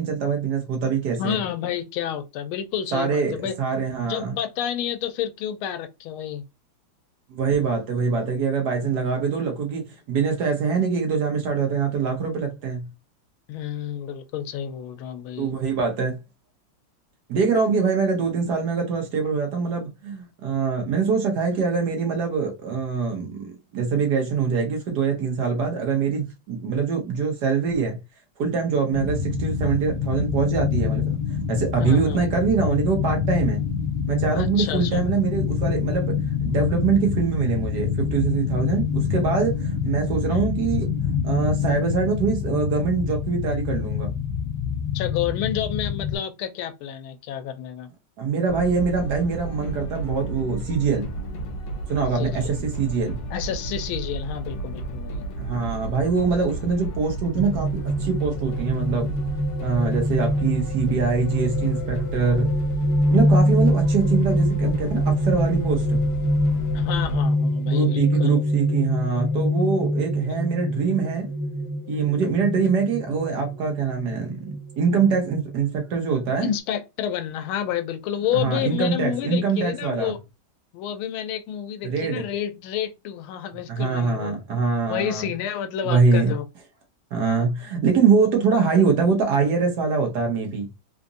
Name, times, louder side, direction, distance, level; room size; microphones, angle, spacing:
voice 1, 0.0-1.4 2.9-4.3 7.3-12.9 15.4-16.2 17.3-28.0 28.4-31.1 31.5-33.6 34.1-44.1 48.2-51.1 51.9-53.2 55.4-59.1 59.6-62.5 63.1-66.0 67.6-71.3 71.9-74.5 74.8-76.5 78.3-80.1 81.8-82.2 83.7-85.2 85.8-86.4 87.1-90.7, right 5 dB, 60° right, 1.3 m, -24 dB
voice 2, 1.2-3.6 4.1-6.4 13.5-15.5 31.8-32.2 34.4-35.0 44.9-47.9 52.1-52.5 53.3-55.2 66.7-68.4 76.4-80.2 80.7-84.4 84.9-86.4, left 10 dB, 90° left, 1.5 m, -29 dB
sound 1, 28.9-46.2, left 7 dB, 15° left, 0.6 m, -26 dB
sound 2, 48.5-67.2, right 2 dB, 65° left, 1.4 m, -32 dB
sound 3, 57.4-76.5, equal, 35° right, 0.5 m, -25 dB
3.8 x 2.5 x 2.6 m
omnidirectional pair, 2.3 m